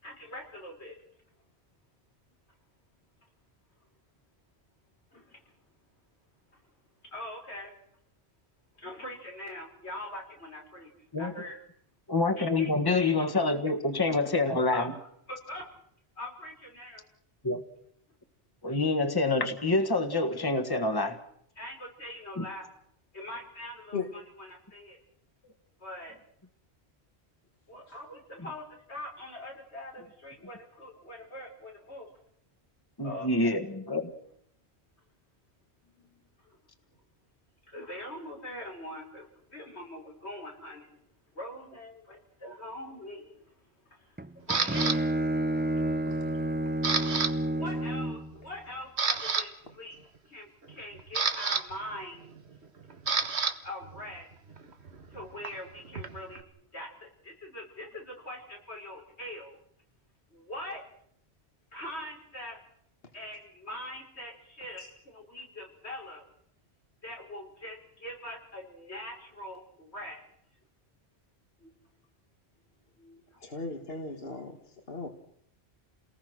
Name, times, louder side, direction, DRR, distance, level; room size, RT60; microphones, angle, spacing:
voice 1, 0.0-1.0 5.1-5.5 7.1-7.7 8.8-10.9 11.2-11.6 12.4-12.7 14.5-15.6 16.2-17.0 21.6-22.7 23.1-25.0 25.8-26.2 27.7-32.1 33.0-33.5 37.7-40.9 41.3-43.5 43.9-45.1 47.5-50.0 50.3-52.3 53.6-54.3 55.1-56.4 56.7-59.6 60.3-60.8 61.7-62.6 63.1-64.8 65.1-66.2 67.0-70.2, left 1 dB, 90° left, 1 dB, 5.8 m, -43 dB
voice 2, 12.1-14.9 17.4-17.6 18.6-21.2 22.4-22.5 33.0-34.1, left 2 dB, 20° left, 7 dB, 1.7 m, -27 dB
Bowed string instrument, 44.2-48.3, right 1 dB, 10° right, 0.7 m, -30 dB
Camera, 44.5-45.0 45.6-45.9 46.2-47.3 47.6-47.8 48.3-48.4 48.8-49.4 50.6-53.5 53.8-56.4, right 5 dB, 80° right, 1.8 m, -30 dB
voice 3, 73.0-75.1, left 4 dB, 65° left, 4 dB, 2.0 m, -38 dB
29.5 x 19.5 x 6.3 m, 0.71 s
omnidirectional pair, 1.1 m